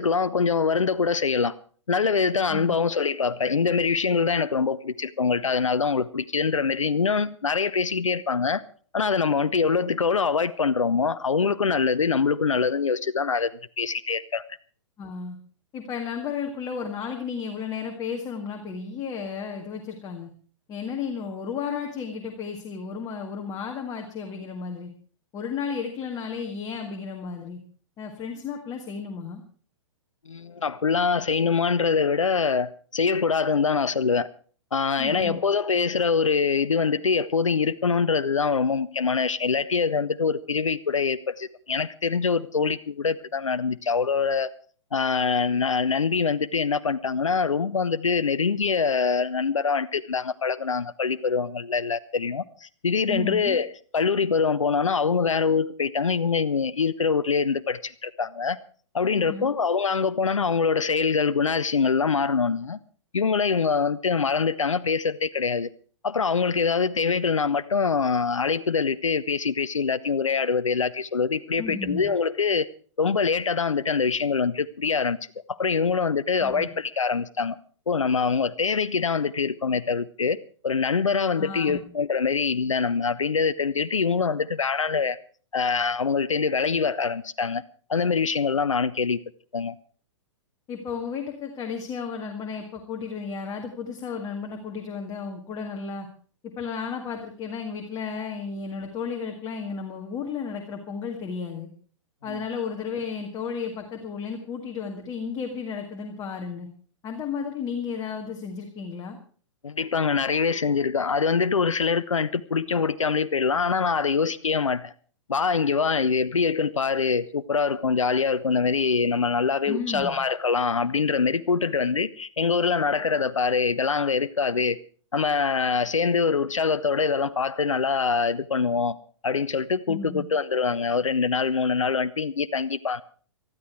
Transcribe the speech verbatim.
கொஞ்சம் வருந்த கூட செய்யலாம். நல்ல விதத்துல அன்பாவும் சொல்லி பார்ப்பேன். இந்த மாதிரி விஷயங்கள் தான் எனக்கு ரொம்ப பிடிச்சிருக்கு உங்கள்ட்ட. அதனாலதான் உங்களுக்கு பிடிக்குதுன்ற மாதிரி இன்னும் நிறைய பேசிக்கிட்டே இருப்பாங்க. ஆனா அதை நம்ம வந்துட்டு எவ்வளவுக்கு எவ்வளவு அவாய்ட் பண்றோமோ அவங்களுக்கும் நல்லது, நம்மளுக்கும் நல்லதுன்னு யோசிச்சுதான் நான் அதை வந்து பேசிக்கிட்டே இருப்பேங்க. ஆ. இப்ப நண்பர்களுக்குள்ள ஒரு நாளைக்கு நீங்க இவ்வளோ நேரம் பேசணும்னா பெரிய இது வச்சிருக்காங்க. என்ன நீ ஒரு வாரம் ஆச்சு என்கிட்ட பேசி, ஒரு மா ஒரு மாதம் ஆச்சு அப்படிங்கிற மாதிரி. ஒரு நாள் எடுக்கலனாலே ஏன் அப்படிங்கிற மாதிரி. அ ஃப்ரெண்ட்ஸ்னா அப்படிலாம் செய்யணுமா? ம். அப்படிலாம் செய்யணுமான்றத விட, செய்யக்கூடாதுன்னு தான் நான் சொல்லுவேன். ஆ ஏன்னா ம்ஹ்ம். எப்போதும் பேசுற ஒரு இது வந்துட்டு எப்போதும் இருக்கணுன்றது தான் ரொம்ப முக்கியமான விஷயம். இல்லாட்டி அது வந்துட்டு ஒரு பிரிவை கூட ஏற்படுத்திடும். எனக்கு தெரிஞ்ச ஒரு தோழிக்கு கூட இப்படிதான் நடந்துச்சு. அவளோட ஆ ந நண்பி வந்துட்டு என்ன பண்ணிட்டாங்கன்னா, ரொம்ப வந்துட்டு நெருங்கிய நண்பரா வந்துட்டு இருந்தாங்க, பழகுனாங்க பள்ளி பருவங்கள்ல எல்லாத்துலயும். திடீரென்று ம். கல்லூரி பருவம் போனோன, அவங்க வேற ஊருக்கு போயிட்டாங்க. இவங்க இருக்கிற ஊர்லயே இருந்து படிச்சுட்டு இருக்காங்க. அப்படின்றப்போ ம். அவங்க அங்க போனோனே அவங்களோட செயல்கள், குணாதிசயங்கள்லாம் மாறுனோனே, இவங்கள இவங்க வந்துட்டு மறந்துட்டாங்க. பேசுறதே கிடையாது. அப்புறம் அவங்களுக்கு ஏதாவது தேவைகள்னா மட்டும் அழைப்புதல் இட்டு பேசி, பேசி எல்லாத்தையும் உரையாடுவது, எல்லாத்தையும் சொல்வது இப்படியே போயிட்டு ம்ஹ்ம். இருந்தது. இவங்களுக்கு ரொம்ப லேட்டா தான் வந்துட்டு அந்த விஷயங்கள் வந்துட்டு புரிய ஆரம்பிச்சது. அப்புறம் இவங்களும் வந்துட்டு ஓ! அவாய்ட் பண்ணிக்க ஆரம்பிச்சுட்டாங்க. ஓ! நம்ம அவங்க தேவைக்கு தான் வந்துட்டு இருக்கோமே தவிர்த்து, ஒரு நண்பரா ஆ. வந்துட்டு இருக்கணுன்ற மாரி இல்ல நம்ம அப்படின்றத தெரிஞ்சுக்கிட்டு, இவங்களும் வந்துட்டு வேணான்னு அ அவங்கள்ட்ட இருந்து விலகி வர ஆரம்பிச்சுட்டாங்க. அந்த மாரி விஷயங்கள்லாம் நானும் கேள்விப்பட்டுருக்கேங்க. இப்போ உங்க வீட்டுக்கு கடைசியா ஒரு நண்பன எப்போ கூட்டிட்டு வந்தீங்க? யாராவது புதுசா ஒரு நண்பன கூட்டிட்டு வந்து அவங்க கூட நல்லா இப்பலாம் நான்லாம் பார்த்துருக்கேன்னா, எங்க வீட்ல என்னோட தோழிகளுக்குலாம் எங்க நம்ம ஊர்ல நடக்கிற பொங்கல் தெரியாது. ம். அதனால ஒரு தடவ என் தோழிய பக்கத்து ஊர்லேருந்து கூட்டிட்டு வந்துட்டு, இங்க எப்படி நடக்குதுன்னு பாருன்னு. அந்த மாதிரி நீங்க ஏதாவது செஞ்சிருக்கீங்களா? கண்டிப்பாங்க. நெறையவே செஞ்சிருக்கேன். அது வந்துட்டு ஒரு சிலருக்கு வந்துட்டு புடிக்கும், புடிக்காமலே போயிடலாம். ஆனா நான் அத யோசிக்கவே மாட்டேன். "வா இங்க வா, இது எப்படி இருக்குன்னு பாரு. சூப்பரா இருக்கும், ஜாலியா இருக்கும். இந்த மாரி நம்ம நல்லாவே ம். உற்சாகமா இருக்கலாம்." அப்படின்ற மாரி கூட்டிட்டு வந்து, "எங்க ஊர்ல நடக்கிறத பாரு. இதெல்லாம் அங்க இருக்காது. நம்ம சேர்ந்து ஒரு உற்சாகத்தோட இதெல்லாம் பார்த்து நல்லா இது பண்ணுவோம்." அப்படின்னு சொல்லிட்டு கூட்டு, ம். கூட்டு வந்துருவாங்க. ஒரு ரெண்டு நாள், மூணு நாள் வந்துட்டு இங்கேயே தங்கிப்பாங்க.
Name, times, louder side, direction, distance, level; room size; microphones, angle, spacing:
voice 1, 0.0-1.6 1.9-8.6 8.9-13.5 13.8-14.5 30.3-34.3 34.7-44.5 44.9-53.7 53.9-58.6 58.9-62.8 63.1-65.7 66.0-72.7 73.0-75.2 75.5-77.6 77.9-80.4 80.6-85.2 85.5-87.6 87.9-89.2 89.5-89.7 102.3-102.4 109.6-114.9 115.3-124.8 125.1-129.0 129.2-133.0, left 5 dB, 75° left, 0.6 m, -24 dB
voice 2, 15.0-15.4 15.7-20.3 20.7-24.9 25.3-27.6 28.0-29.4 35.0-35.4 53.1-53.6 59.2-59.5 71.6-72.1 76.4-76.7 81.4-81.8 90.7-96.1 96.6-101.7 102.2-106.7 107.0-109.2 119.7-120.2 129.9-130.3, left 6 dB, 20° left, 2.0 m, -33 dB
19.5 x 13.5 x 4.7 m
figure-of-eight pair, 115°, 16 cm